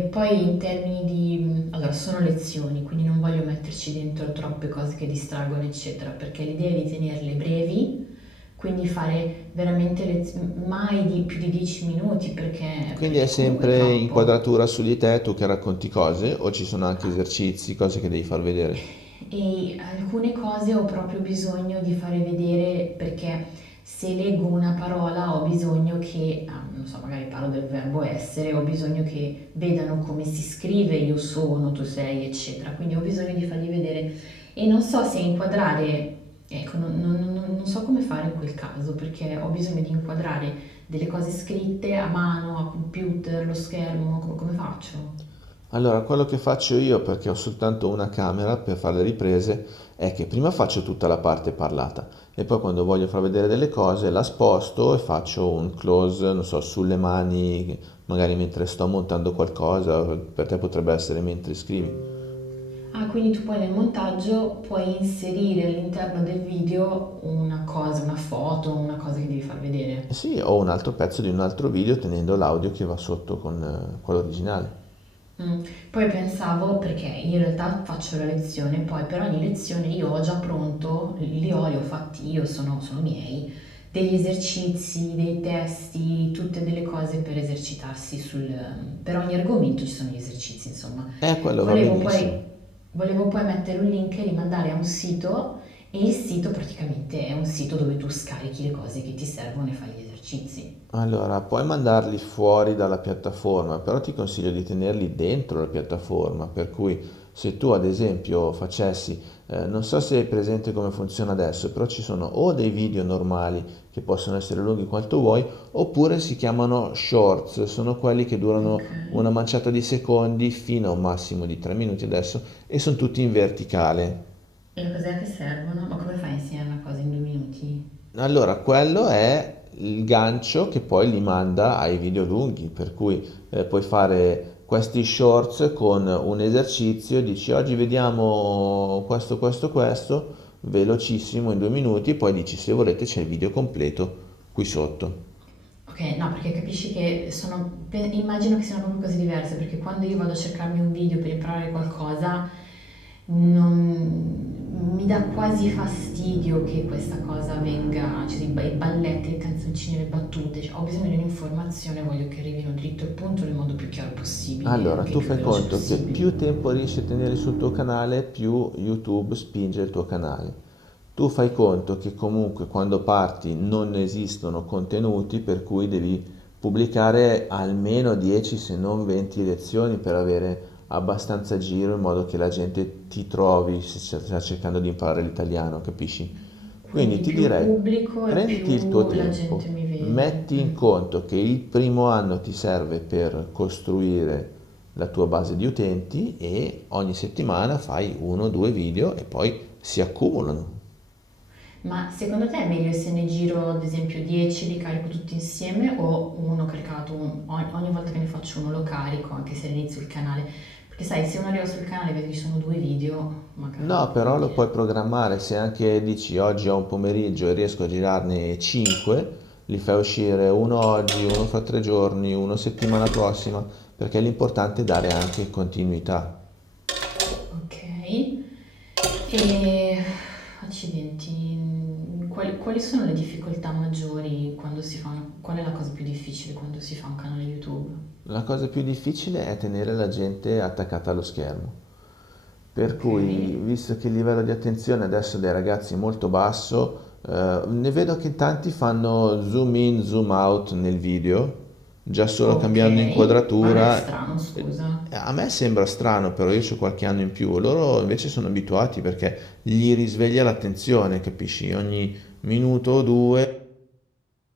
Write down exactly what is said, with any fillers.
E poi in termini di... allora, sono lezioni, quindi non voglio metterci dentro troppe cose che distraggono, eccetera, perché l'idea è di tenerle brevi, quindi fare veramente lez- mai di più di dieci minuti, perché... Quindi è sempre è inquadratura su di te, tu che racconti cose, o ci sono anche esercizi, cose che devi far vedere? E alcune cose ho proprio bisogno di fare vedere, perché se leggo una parola ho bisogno che, ah, non so, magari parlo del verbo essere, ho bisogno che vedano come si scrive io sono, tu sei, eccetera, quindi ho bisogno di fargli vedere, e non so se inquadrare, ecco, non, non, non so come fare in quel caso, perché ho bisogno di inquadrare delle cose scritte a mano, a computer, lo schermo, come, come faccio? Allora, quello che faccio io, perché ho soltanto una camera per fare le riprese, è che prima faccio tutta la parte parlata e poi quando voglio far vedere delle cose la sposto e faccio un close, non so, sulle mani, magari mentre sto montando qualcosa, per te potrebbe essere mentre scrivi. Ah, quindi tu poi nel montaggio puoi inserire all'interno del video una cosa, una foto, una cosa che devi far vedere. Eh sì, o un altro pezzo di un altro video tenendo l'audio che va sotto con eh, quello originale. Mm. Poi pensavo, perché in realtà faccio la lezione, poi per ogni lezione io ho già pronto, li ho, li ho fatti io, sono, sono miei, degli esercizi, dei testi, tutte delle cose per esercitarsi sul... per ogni argomento ci sono gli esercizi, insomma. Eh, quello va benissimo. Poi, volevo poi mettere un link e rimandare a un sito, e il sito praticamente è un sito dove tu scarichi le cose che ti servono e fai gli esercizi. Allora, puoi mandarli fuori dalla piattaforma, però ti consiglio di tenerli dentro la piattaforma, per cui se tu ad esempio facessi, eh, non so se è presente come funziona adesso, però ci sono o dei video normali che possono essere lunghi quanto vuoi, oppure si chiamano shorts, sono quelli che durano okay. una manciata di secondi fino a un massimo di tre minuti adesso, e sono tutti in verticale. E cos'è che servono? Ma come fai a insegnare una cosa in due minuti? Allora, quello è il gancio che poi li manda ai video lunghi, per cui eh, puoi fare questi shorts con un esercizio, dici oggi vediamo questo, questo, questo, velocissimo in due minuti, e poi dici se volete c'è il video completo qui sotto. Ok, no, perché capisci che sono, immagino che siano proprio cose diverse, perché quando io vado a cercarmi un video per imparare qualcosa, non... mi dà quasi fastidio che questa cosa venga, cioè i balletti, le canzoncine, le battute, cioè, ho bisogno di un'informazione, voglio che arrivino dritto al punto nel modo più chiaro possibile. Allora, tu fai conto possibile. Che più tempo riesci a tenere sul tuo canale, più YouTube spinge il tuo canale. Tu fai conto che comunque quando parti non esistono contenuti, per cui devi pubblicare almeno dieci se non venti lezioni per avere abbastanza giro, in modo che la gente ti trovi se sta cercando di imparare l'italiano, capisci? Quindi, Quindi ti direi, prenditi il tuo tempo, metti in conto che il primo anno ti serve per costruire la tua base di utenti, e ogni settimana fai uno o due video e poi si accumulano. Ma secondo te è meglio se ne giro ad esempio dieci, li carico tutti insieme, o uno caricato, un, ogni volta che ne faccio uno lo carico, anche se all'inizio il canale? Perché sai, se uno arriva sul canale e vede che ci sono due video, magari... No, però lo puoi programmare, se anche dici oggi ho un pomeriggio e riesco a girarne cinque, li fai uscire uno oggi, uno fra tre giorni, uno settimana prossima, perché l'importante è dare anche continuità. Ok, e accidenti, quali, quali sono le difficoltà maggiori quando si fa una, qual è la cosa più difficile quando si fa un canale YouTube? La cosa più difficile è tenere la gente attaccata allo schermo, per cui visto che il livello di attenzione adesso dei ragazzi è molto basso, eh, ne vedo che tanti fanno zoom in, zoom out nel video, già solo okay. cambiando inquadratura. È strano, scusa. A me sembra strano, però io ho qualche anno in più, loro invece sono abituati perché gli risveglia l'attenzione, capisci? Ogni minuto o due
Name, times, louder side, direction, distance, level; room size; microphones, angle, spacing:
voice 1, 0.0-14.3 17.0-17.1 18.7-36.2 36.5-45.1 62.9-70.1 75.4-92.4 92.9-100.7 118.6-119.3 124.8-127.8 145.9-166.3 181.2-181.3 182.0-182.6 182.9-184.0 184.3-185.6 186.0-190.8 201.5-214.6 215.2-215.3 227.5-228.4 228.7-228.8 229.3-238.0 242.8-243.6 252.4-255.0 256.5-256.6, equal, 5° right, 2.8 m, -26 dB
voice 2, 13.0-18.8 45.7-62.0 70.1-74.7 91.2-92.4 100.9-124.2 128.1-140.3 140.6-144.2 144.6-145.2 164.6-170.5 171.2-176.3 176.6-186.3 186.9-187.7 188.3-189.7 190.0-194.5 195.0-200.7 213.8-219.3 219.7-226.3 238.3-241.7 242.8-251.6 252.1-254.1 254.5-254.7 255.1-263.5, left 2 dB, 20° left, 0.4 m, -23 dB
Bass guitar, 61.8-65.8, right 1 dB, 75° left, 3.2 m, -38 dB
sound 1, 154.2-167.8, right 2 dB, 60° right, 1.0 m, -31 dB
sound 2, 218.9-219.1 220.8-221.7 222.8-223.6 224.9-225.4 226.9-227.5 229.0-229.8, right 3 dB, 85° right, 1.8 m, -27 dB
10.0 x 9.4 x 3.0 m
head